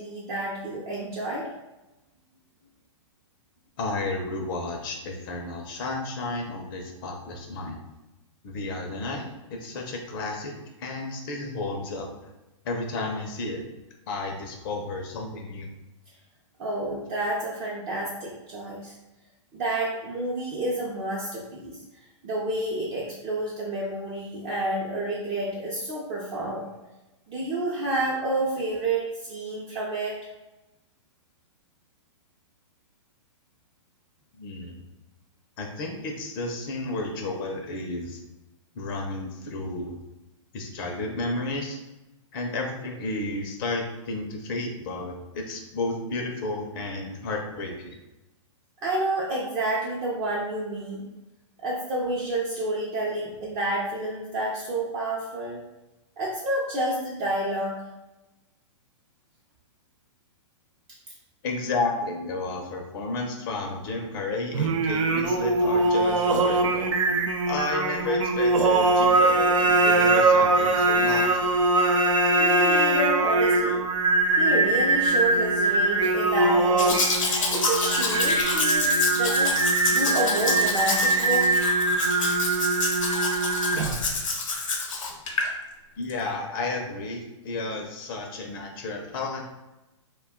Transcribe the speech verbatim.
that you enjoyed? I rewatched Eternal Sunshine of the Spotless Mind the other night. It's such a classic and still holds up. Every time I see it, I discover something new. Oh, that's a fantastic choice. That movie is a masterpiece. The way it explores the memory and regret is so profound. Do you have a favorite scene from it? Hmm. I think it's the scene where Joel is running through his childhood memories and everything is starting to fade, but it's both beautiful and heartbreaking. I know exactly the one you mean. It's the visual storytelling in that film that's so powerful. It's not just the dialogue. Exactly. The uh, performance from Jim Carrey and Kate Winslet are just incredible. I never expected Jim Carrey to pull off something so magical. Me neither, honestly. He really showed his range in that role. It's a shame he doesn't do a more dramatic work. Yeah, I agree. He has such a natural talent.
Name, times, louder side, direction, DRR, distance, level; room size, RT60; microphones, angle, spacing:
voice 1, 0.0-1.5 16.6-18.9 19.5-21.8 22.2-26.7 27.3-30.3 48.8-51.1 51.6-55.6 56.2-57.8 71.8-71.9 72.4-73.8 74.4-77.0 77.5-79.6 79.9-81.5, right 1 dB, 30° right, -4 dB, 0.5 m, -29 dB
voice 2, 3.8-7.8 8.4-12.2 12.6-13.6 14.1-15.7 34.4-34.8 35.6-38.2 38.7-40.0 40.5-41.8 42.3-48.0 61.4-66.9 67.5-71.5 86.0-89.4, left 2 dB, 45° left, 2 dB, 0.5 m, -32 dB
Singing, 64.5-84.1, right 2 dB, 80° right, 0.5 m, -22 dB
Domestic sounds home sounds, 76.8-85.5 86.1-86.2, left 3 dB, 80° left, 0.7 m, -28 dB
2.2 x 2.2 x 3.6 m, 1.0 s
hypercardioid pair, 135°, 16 cm